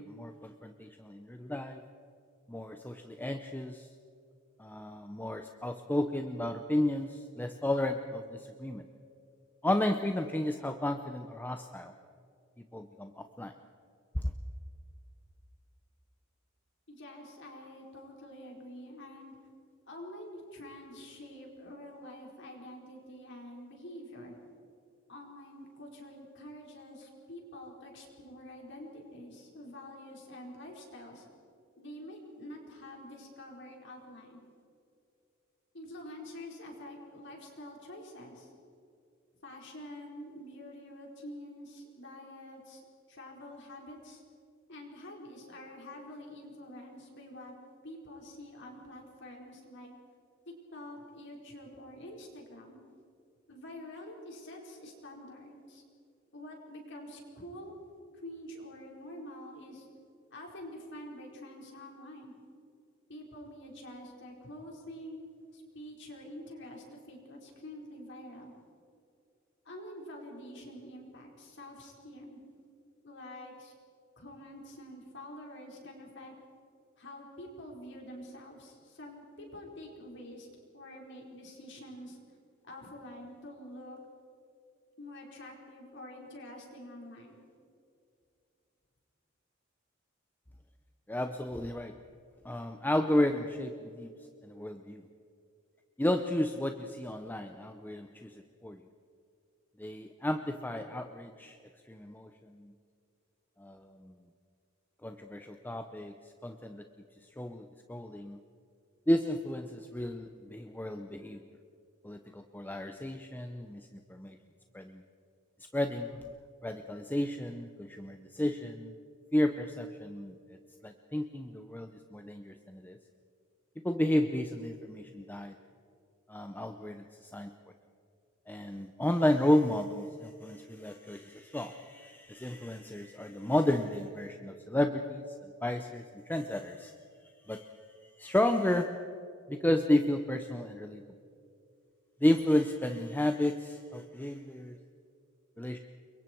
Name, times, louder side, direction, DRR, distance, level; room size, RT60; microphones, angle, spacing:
voice 1, 0.0-1.8 2.5-3.9 4.6-8.8 9.6-11.9 12.7-13.5 14.1-14.2 91.1-91.9 92.4-94.1 94.4-95.0 96.0-98.3 98.6-98.8 99.8-101.6 101.9-102.7 103.6-104.1 105.0-106.1 106.4-106.8 107.4-108.4 109.1-111.4 112.0-114.4 114.7-115.0 115.7-116.3 116.6-118.9 119.3-120.3 120.8-123.0 123.8-125.5 126.3-127.5 128.5-135.2 135.6-136.9 137.5-137.6 138.2-138.9 139.5-141.0 142.2-144.8 145.6-145.8, left 1 dB, 10° left, 6 dB, 0.7 m, -32 dB
voice 2, 16.9-19.3 19.9-24.3 25.1-31.2 31.8-34.4 35.7-38.5 39.4-42.8 43.1-44.2 44.7-47.5 47.8-49.9 50.5-52.8 53.5-55.8 56.3-57.7 58.1-59.9 60.3-62.3 63.1-68.5 69.6-72.4 73.0-73.7 74.2-76.3 77.0-80.5 80.7-82.2 82.6-84.0 85.0-87.4, left 1 dB, 65° left, 0 dB, 4.8 m, -47 dB
29.0 x 23.0 x 4.6 m, 2.5 s
head